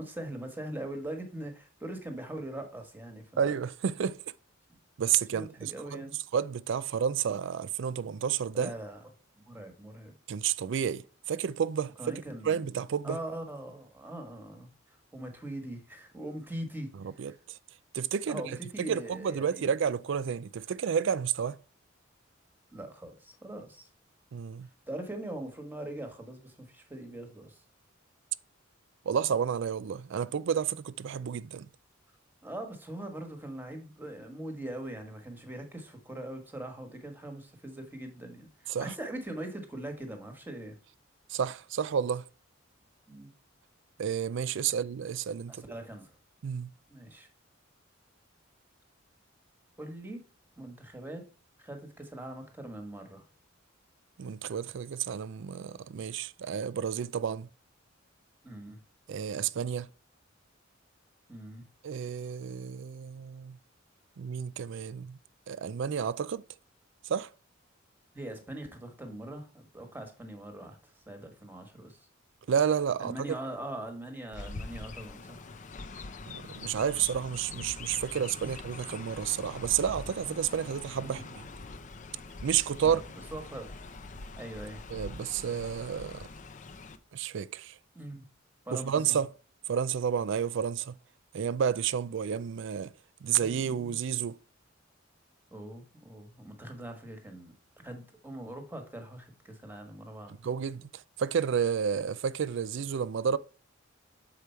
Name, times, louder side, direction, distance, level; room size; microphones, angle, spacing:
voice 1, 0.0-3.4 5.3-6.2 8.5-9.0 9.4-10.1 12.0-12.7 13.0-16.9 17.2-17.3 18.3-19.7 22.7-23.9 24.9-27.6 32.4-40.7 43.1-43.3 45.5-46.1 46.9-47.3 49.8-50.3 50.6-51.2 51.6-53.2 58.4-58.8 61.3-61.6 68.1-70.8 71.1-72.0 73.0-75.4 78.3-78.5 81.0-81.3 82.8-83.0 83.3-83.7 84.4-84.8 87.9-88.2 88.6-89.2 95.5-97.5 97.8-100.3, right 1 dB, 10° right, 1.3 m, -41 dB
voice 2, 3.4-4.2 5.0-6.0 6.3-8.7 10.3-13.2 17.2-17.6 17.9-21.6 24.3-24.7 29.1-31.7 38.7-38.9 41.3-42.3 44.0-45.7 46.4-46.7 54.2-57.5 59.1-59.9 61.8-63.6 64.2-65.2 65.5-66.4 67.0-67.3 72.5-73.4 76.3-81.5 82.4-83.0 84.9-86.3 87.1-87.8 88.7-89.3 89.7-91.0 91.3-92.9 93.2-94.4 100.3-103.4, right 8 dB, 60° right, 0.4 m, -31 dB
Chirp tweet, 74.3-87.0, left 3 dB, 35° left, 0.6 m, -44 dB
6.8 x 4.9 x 4.4 m
head